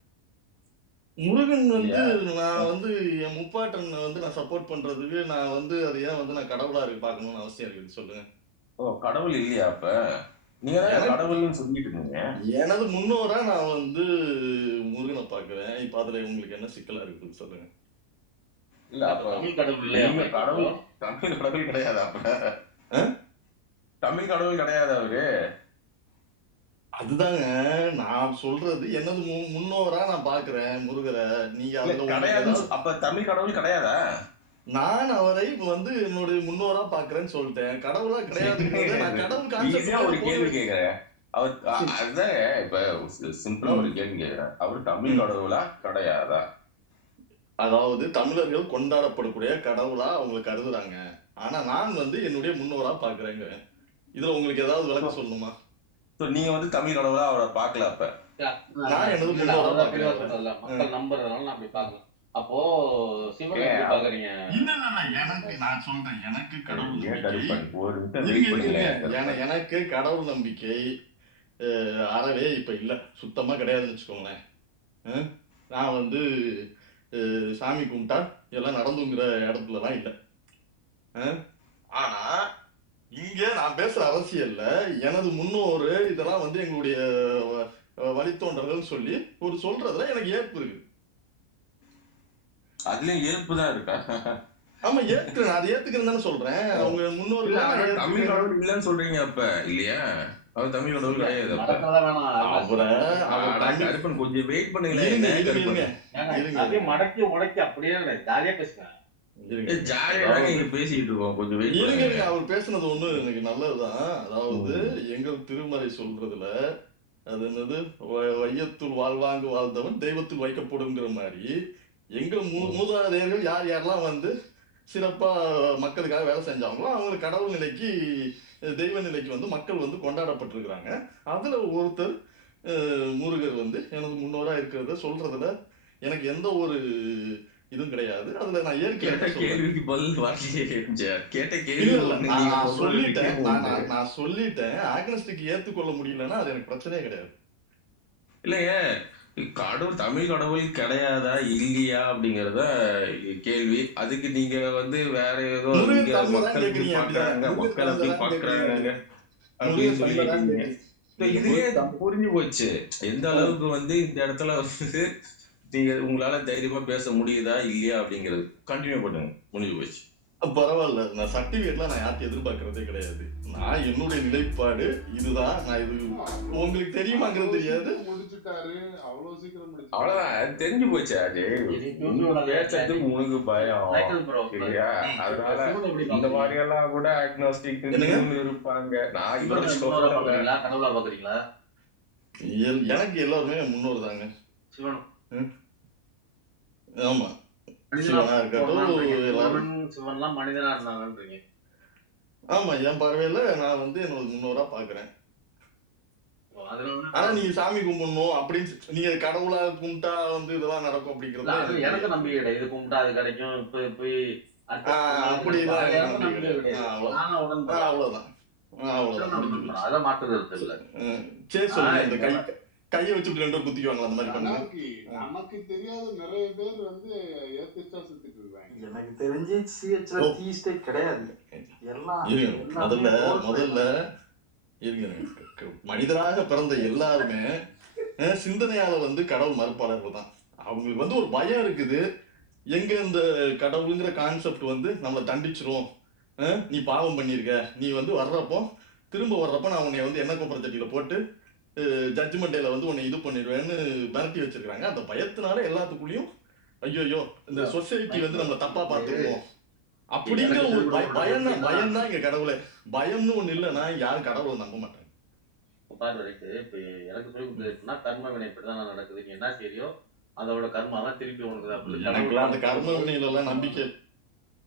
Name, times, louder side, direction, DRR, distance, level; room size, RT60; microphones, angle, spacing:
voice 1, 1.2-8.2 10.8-11.4 12.3-17.7 22.9-23.1 26.9-32.7 34.7-40.5 41.8-41.9 43.6-43.9 45.1-45.3 47.6-53.6 54.1-55.5 58.9-60.3 60.6-60.8 61.7-61.9 64.5-67.6 68.2-71.0 71.6-74.4 75.0-75.3 75.7-76.7 77.1-80.1 81.1-81.4 81.9-82.5 83.1-87.6 88.0-90.8 94.8-98.4 101.0-101.3 102.4-104.1 104.9-105.9 106.2-107.0 109.4-110.7 111.7-116.8 117.3-121.7 122.1-124.4 124.9-132.1 132.6-135.5 136.0-137.4 137.7-139.6 141.8-147.3 155.7-158.9 159.6-160.7 161.2-162.0 163.3-163.5 170.4-176.1 176.5-178.0 185.0-185.2 187.9-188.2 192.4-194.3 195.3-195.5 196.9-197.3 198.0-199.6 202.5-205.1 207.1-212.5 214.8-217.2 217.7-218.2 218.7-219.7 220.9-222.4 222.9-224.6 225.1-225.2 230.2-230.3 231.5-231.6 232.2-234.1 234.8-235.2 235.6-237.6 238.2-240.2 240.6-242.1 242.7-245.9 246.4-248.7 249.1-251.2 251.8-256.3 256.8-259.4 260.1-264.9 267.5-267.7 271.7-273.9, right 6 dB, 85° right, 1 dB, 1.1 m, -27 dB
voice 2, 1.7-2.2 2.6-2.7 8.8-10.2 10.6-12.4 18.9-19.5 19.8-20.7 21.0-22.5 24.0-25.5 31.8-34.3 38.4-41.0 41.3-46.5 55.0-55.1 56.2-58.1 63.5-64.0 66.7-69.4 92.8-94.4 96.7-97.0 97.4-101.8 103.3-105.8 109.7-112.3 113.1-113.3 114.5-114.9 122.6-122.8 139.0-143.9 148.4-149.0 149.4-159.0 159.6-160.7 161.2-165.3 165.7-170.0 179.9-184.1 184.5-185.7 186.0-190.4, left 5 dB, 75° left, 3 dB, 1.0 m, -26 dB
voice 3, 19.1-20.8 58.4-62.0 62.3-64.7 65.1-65.5 101.2-102.6 103.1-103.7 106.1-109.0 181.7-183.0 183.6-184.7 185.3-186.5 189.4-191.4 194.8-195.0 197.9-198.2 198.6-201.4 206.5-207.4 211.4-214.3 214.7-214.8 215.1-217.9 219.2-220.8 221.7-222.4 257.6-257.7 258.1-258.5 258.9-259.4 260.3-262.1 266.0-269.9 270.4-273.1 273.4-273.8, right 5 dB, 65° right, -4 dB, 0.6 m, -28 dB
sound 1, 171.2-176.8, equal, 25° right, 0.6 m, -35 dB
voice 4, 176.0-176.7 177.1-180.8 186.2-186.5 224.1-228.8 237.1-237.2, left 3 dB, 45° left, -3 dB, 0.6 m, -36 dB
voice 5, 228.7-231.3 231.8-233.8 235.2-235.5 236.8-236.9 238.0-238.1, right 4 dB, 45° right, -4 dB, 1.0 m, -30 dB
2.7 x 2.1 x 2.3 m, 0.37 s
omnidirectional pair, 1.5 m